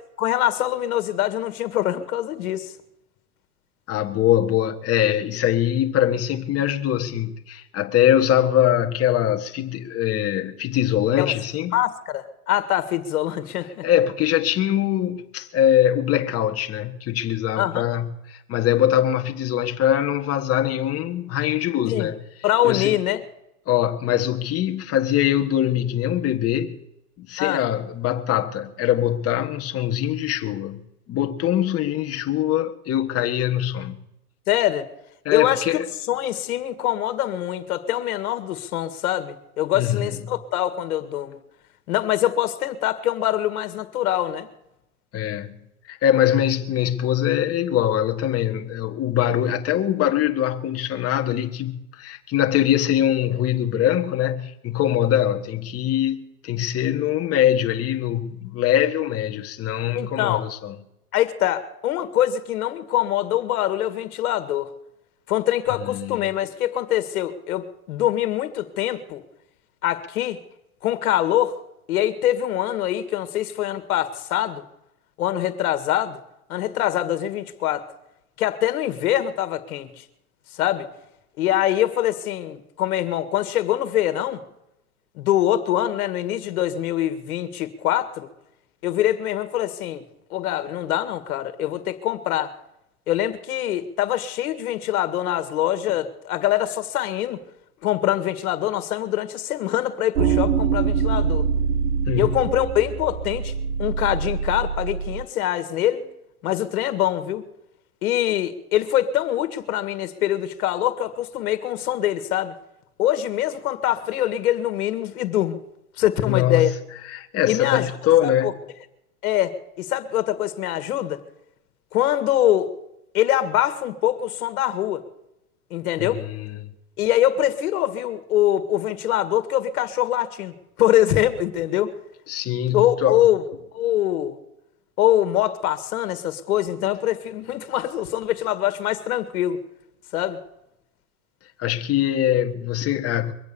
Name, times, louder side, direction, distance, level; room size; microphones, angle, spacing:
voice 1, 0.2-2.7 11.2-11.3 11.7-13.8 17.6-17.9 21.9-22.1 22.4-23.2 27.4-27.6 34.5-34.9 35.3-35.8 36.1-41.4 41.9-44.5 59.9-60.4 61.1-64.7 65.3-69.2 69.8-70.4 70.8-71.6 71.9-74.6 75.2-76.2 76.5-77.9 78.4-80.0 80.6-80.9 81.4-84.4 85.2-88.3 88.8-90.0 90.3-92.5 93.1-97.4 97.8-101.5 102.2-103.5 103.8-106.0 106.4-107.4 108.0-112.6 113.0-115.6 116.0-116.7 117.5-117.9 118.2-118.5 119.2-121.2 121.9-122.7 123.1-125.0 125.7-126.2 127.0-131.9 132.7-133.4 133.7-134.4 135.0-139.6 140.1-140.4, left 12 dB, 70° left, 1.9 m, -23 dB
voice 2, 3.9-11.8 13.8-22.2 22.6-23.0 23.7-26.8 27.2-34.0 35.2-35.9 39.7-40.4 45.1-45.5 45.9-60.8 65.8-66.3 102.1-102.3 116.3-116.7 117.1-118.5 126.0-126.7 132.3-133.2 141.6-143.3, left 11 dB, 30° left, 1.5 m, -22 dB
sound 1, 100.1-105.2, right 6 dB, 85° right, 0.9 m, -24 dB
23.0 x 8.3 x 7.0 m
hypercardioid pair, 110°, 45 cm